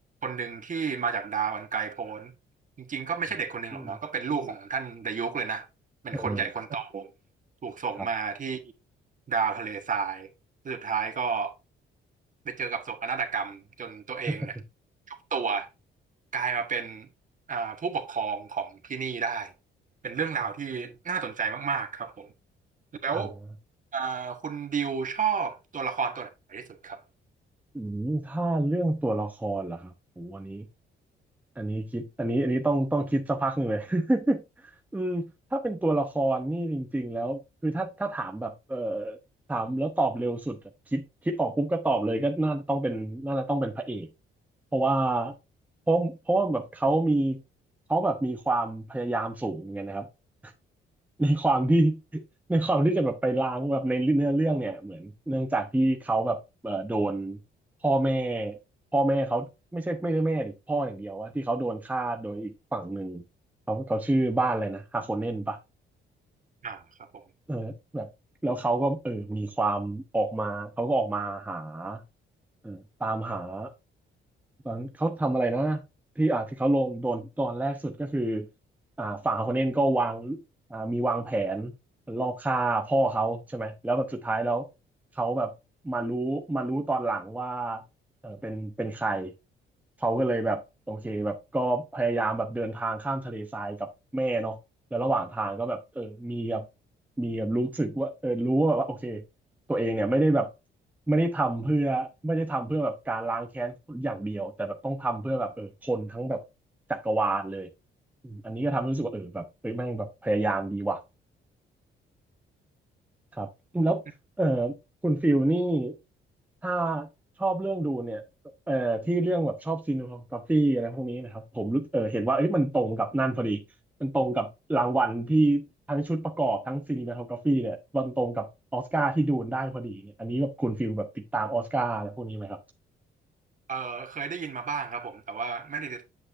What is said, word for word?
คนหนึ่งที่มาจากดาวอันไกลโพ้นจริงๆก็ไม่ใช่เด็กคนหนึ่งหรอกเนาะก็เป็นลูกของท่านดายุกเลยนะเป็นคนใหญ่คนโตถูกส่งมาที่ดาวทะเลทรายสุดท้ายก็ไปเจอกับโศกนาฏกรรมจนตัวเองเนี่ยยุบตัวกลายมาเป็นอ่าผู้ปกครองของที่นี่ได้เป็นเรื่องราวที่น่าสนใจมากๆครับผมแล้วอ๋อ อ่าคุณดิวชอบตัวละครตัวไหนที่สุดครับอืมถ้าเรื่องตัวละครเหรอครับผมวันนี้อันนี้คิดอันนี้อันนี้ต้องต้องคิดสักพักหนึ่งเลยอืมถ้าเป็นตัวละครนี่จริงๆแล้วคือถ้าถ้าถามแบบเอ่อถามแล้วตอบเร็วสุดอะคิดคิดออกปุ๊บก็ตอบเลยก็น่าจะต้องเป็นน่าจะต้องเป็นพระเอกเพราะว่าเพราะเพราะว่าแบบเขามีเขาแบบมีความพยายามสูงไงนะครับ ในความที่ในความที่จะแบบไปล้างแบบในเนื้อเรื่องเนี่ยเหมือนเนื่องจากที่เขาแบบเอ่อโดนพ่อแม่พ่อแม่เขาไม่ใช่ไม่ใช่แม่ดิพ่ออย่างเดียวว่าที่เขาโดนฆ่าโดยอีกฝั่งหนึ่งเขาเขาชื่อบ้านอะไรนะฮาโคเนนปะ อ่าครับผมเออแบบแล้วเขาก็เออมีความออกมาเขาก็ออกมาหาเออตามหาตอนเขาทำอะไรนะที่อ่าที่เขาลงโดนตอนแรกสุดก็คืออ่าฝั่งคนเน้นก็วางอ่ามีวางแผนรอบฆ่าพ่อเขาใช่ไหมแล้วแบบสุดท้ายแล้วเขาแบบมารู้มารู้ตอนหลังว่าเออเป็นเป็นใครเขาก็เลยแบบโอเคแบบก็พยายามแบบเดินทางข้ามทะเลทรายกับแม่เนาะ แล้วระหว่างทางก็แบบเออมีแบบมีแบบรู้สึกว่าเออรู้ว่าแบบว่าโอเคตัวเองเนี่ยไม่ได้แบบไม่ได้ทำเพื่อไม่ได้ทำเพื่อแบบการล้างแค้นอย่างเดียวแต่แบบต้องทำเพื่อแบบเออคนทั้งแบบจักรวาลเลยอืมอันนี้ก็ทำให้รู้สึกว่าเออแบบเฮ้ยแม่งแบบพยายามดีว่ะครับแล้วเออคุณฟิลนี่ถ้าชอบเรื่องดูเนี่ยเอ่อที่เรื่องแบบชอบซีน โอ จี อาร์ เอฟ อะไรพวกนี้นะครับผมรู้เออเห็นว่าเอ้ยมันตรงกับนั่นพอดีมันตรงกับรางวัลที่ทั้งชุดประกอบทั้งซีนิมาโทกราฟีเนี่ยมันตรงกับออสการ์ที่ดูนได้พอดีเนี่ยอันนี้แบบคุณฟิลแบบติดตามออสการ์อะไรพวกนี้ไหมครับเออเคยได้ยินมาบ้างครับผมแต่ว่าไม่ได้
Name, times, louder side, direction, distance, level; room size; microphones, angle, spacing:
voice 1, 0.2-2.3 2.8-5.7 6.0-7.1 7.6-8.7 9.3-10.3 10.6-11.5 12.4-14.6 15.1-15.7 16.3-17.1 17.5-19.5 20.0-22.3 23.0-23.3 23.9-27.0 66.6-66.8 67.1-67.2 133.7-136.0, right 6 dB, 40° right, 1.4 m, -31 dB
voice 2, 6.1-6.4 14.3-14.4 23.1-23.3 27.7-30.7 31.6-35.3 35.5-39.2 39.5-40.6 40.9-44.1 44.7-45.3 45.9-47.4 47.9-50.1 50.4-50.5 51.2-52.2 52.5-57.4 57.8-58.6 58.9-59.5 59.7-63.2 63.7-65.6 67.5-68.1 68.4-72.0 72.6-73.7 74.6-75.8 76.2-78.5 79.0-80.4 80.7-81.7 82.1-84.6 85.2-85.5 85.8-87.8 88.2-89.3 90.0-90.6 90.9-94.6 94.9-96.7 97.2-99.2 99.7-100.5 101.1-106.4 106.9-107.7 108.2-111.0 113.4-114.0 114.4-114.8 115.0-115.9 116.6-117.1 117.4-118.2 118.7-123.6 124.0-128.5 128.7-132.6, right 2 dB, 10° right, 0.8 m, -28 dB
7.8 x 6.2 x 2.6 m
cardioid pair, 90°, 20 cm